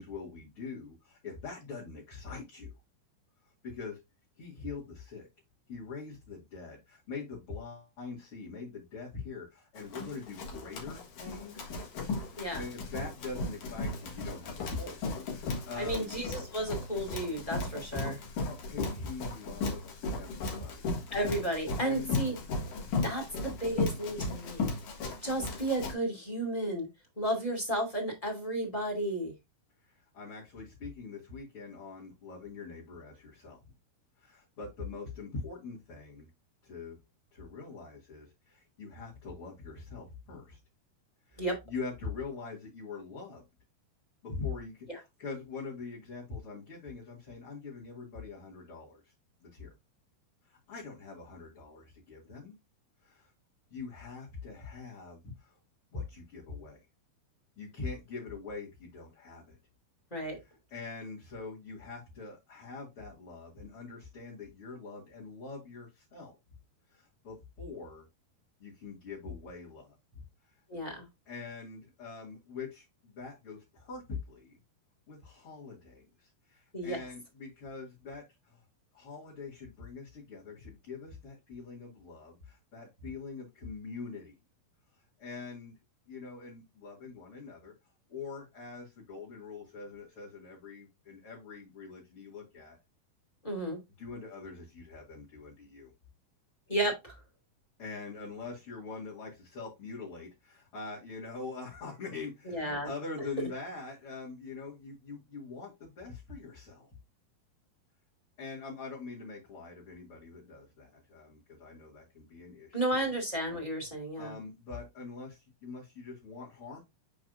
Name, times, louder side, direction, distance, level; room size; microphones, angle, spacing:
voice 1, 0.0-2.7 3.4-4.0 4.4-5.3 5.7-11.7 12.3-16.1 18.4-21.0 21.8-22.1 29.8-33.7 34.2-36.3 36.6-37.0 37.3-40.6 41.3-43.4 44.2-49.1 49.4-49.7 50.4-52.6 53.0-53.3 53.7-55.6 55.9-56.8 57.6-59.6 60.4-66.4 66.9-68.0 68.6-70.2 71.3-74.6 75.1-78.6 78.9-84.4 85.2-85.7 86.1-87.7 88.1-92.8 94.0-95.9 97.8-106.9 108.4-113.0 114.2-116.8, left 4 dB, 40° left, 2.3 m, -43 dB
Run, 9.8-25.9, left 3 dB, 60° left, 2.6 m, -36 dB
voice 2, 15.8-18.2 21.1-22.3 23.0-24.7 25.2-26.9 27.2-29.3 41.4-41.5 44.9-45.0 60.1-60.4 70.7-71.0 76.7-77.0 93.4-93.8 96.7-97.1 102.5-102.9 112.7-114.3, right 1 dB, 15° left, 1.3 m, -33 dB
6.3 x 5.9 x 2.6 m
omnidirectional pair, 4.5 m